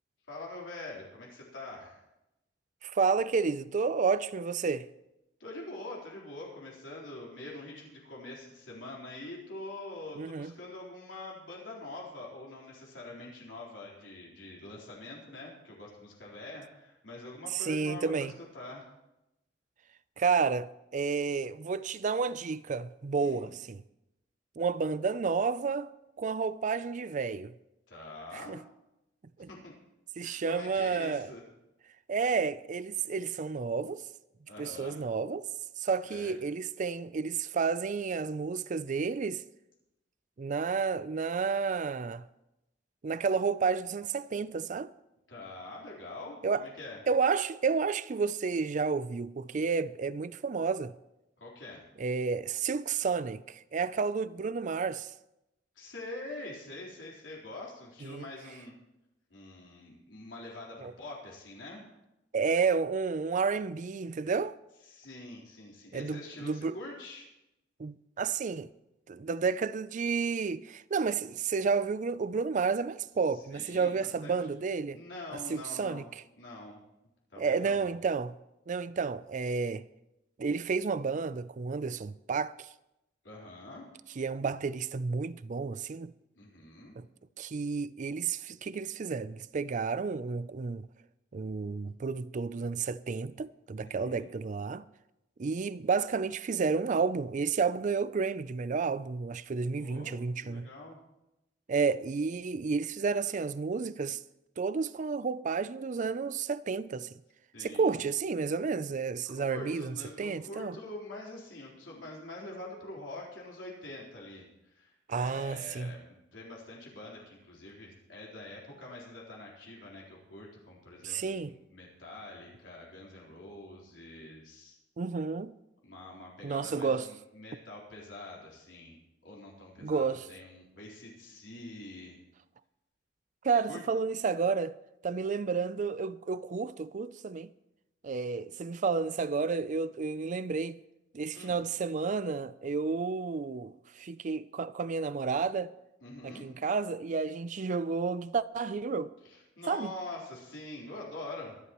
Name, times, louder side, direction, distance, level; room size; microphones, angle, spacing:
voice 1, 0.3-2.0 5.4-18.8 23.2-23.5 27.9-28.6 29.5-29.7 30.2-31.4 34.5-35.0 36.0-36.3 45.3-47.0 51.4-51.8 55.8-58.7 59.3-61.8 64.9-67.3 73.3-74.4 74.9-76.1 76.4-76.8 77.3-77.9 83.2-83.9 86.3-86.9 93.8-94.3 99.8-101.0 107.5-107.9 109.3-124.8 125.8-129.0 129.2-132.2 133.7-133.8 141.3-141.6 146.0-146.5 149.2-151.6, left 2 dB, 75° left, 3.9 m, -45 dB
voice 2, 2.8-4.9 10.2-10.5 17.5-18.3 20.2-23.8 24.6-25.9 26.2-27.5 28.3-28.6 29.4-29.5 30.2-31.3 32.1-34.0 34.6-35.5 35.8-39.4 40.4-42.2 43.0-44.9 46.4-46.6 47.1-50.9 52.0-55.1 58.0-58.2 60.8-60.9 62.3-64.6 65.9-66.8 67.8-68.7 69.1-75.0 75.5-76.0 77.4-78.4 78.7-79.9 80.4-82.7 84.2-86.1 87.0-87.1 87.4-90.9 91.3-94.8 95.4-100.7 101.7-104.2 104.6-107.1 107.6-110.8 115.1-115.9 121.0-121.5 125.0-125.5 126.4-127.1 129.8-130.3 133.4-134.7 135.0-137.5 138.0-140.8 141.1-145.7 146.2-149.1 149.7-149.9, right 5 dB, 45° right, 0.4 m, -31 dB
23.5 x 11.5 x 3.0 m
head